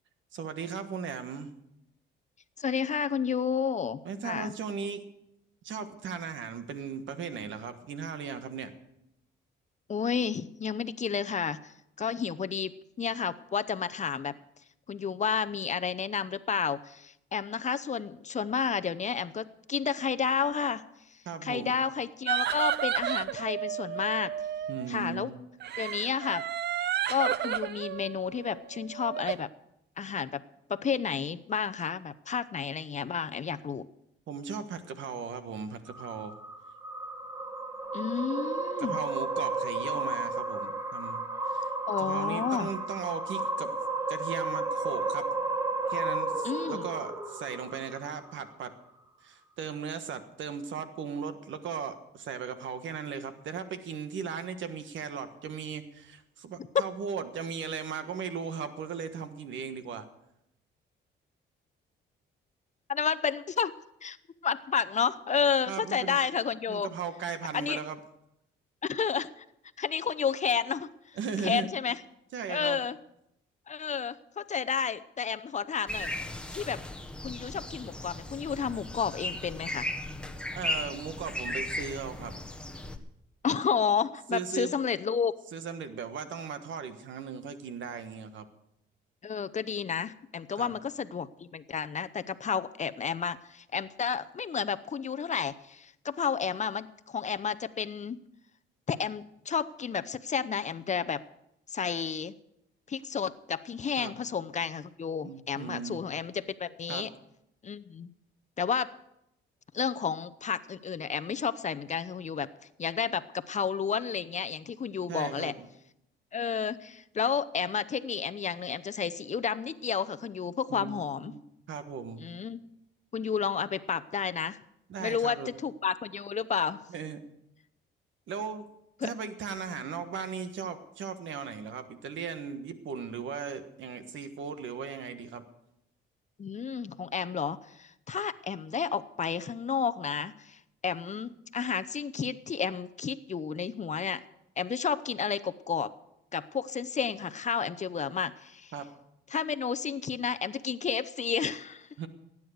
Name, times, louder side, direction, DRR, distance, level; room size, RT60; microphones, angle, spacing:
voice 1, 0.3-1.5 4.0-5.0 5.6-8.7 21.2-21.7 24.7-25.4 34.3-36.3 38.8-41.7 42.0-43.7 44.1-45.3 45.9-48.7 49.2-60.1 65.7-66.2 66.7-68.0 71.2-71.7 72.3-72.8 80.5-82.3 84.3-84.7 85.5-88.5 90.5-90.7 104.0-104.1 105.2-106.0 106.9-107.1 115.1-115.7 120.7-120.9 121.2-121.4 121.7-122.3 124.9-125.5 126.9-127.2 128.3-128.7 129.0-135.4 148.7-148.9 152.0-152.1, right 6 dB, 75° right, 10 dB, 1.4 m, -37 dB
voice 2, 2.6-4.5 9.9-14.3 14.9-20.8 21.1-24.3 24.9-25.3 25.8-26.4 27.1-29.5 30.0-30.4 30.7-33.9 37.9-39.0 41.9-42.7 46.4-46.9 62.9-63.7 64.0-64.2 64.4-66.9 67.5-67.8 68.8-69.4 69.8-71.2 71.4-72.0 72.5-73.0 73.7-76.1 76.5-76.8 77.2-79.9 83.4-85.3 89.2-98.2 98.9-101.2 101.7-102.3 102.9-107.1 107.6-108.1 108.6-108.9 109.7-112.5 112.8-115.5 116.3-121.3 122.2-122.6 123.1-124.6 125.0-126.8 129.0-129.1 129.7-129.8 136.4-144.2 144.6-145.9 146.3-148.7 149.3-151.9, left 6 dB, 35° left, 12 dB, 0.7 m, -31 dB
sound 1, 22.3-24.9 25.6-29.4, right 10 dB, 55° right, 0.5 m, -32 dB
Uknown Species, 35.9-48.4, right 3 dB, 15° right, 1.7 m, -33 dB
sound 2, 75.9-83.0, left 1 dB, 5° left, 1.3 m, -36 dB
17.5 x 9.6 x 6.6 m, 0.80 s
cardioid pair, 90°, 20 cm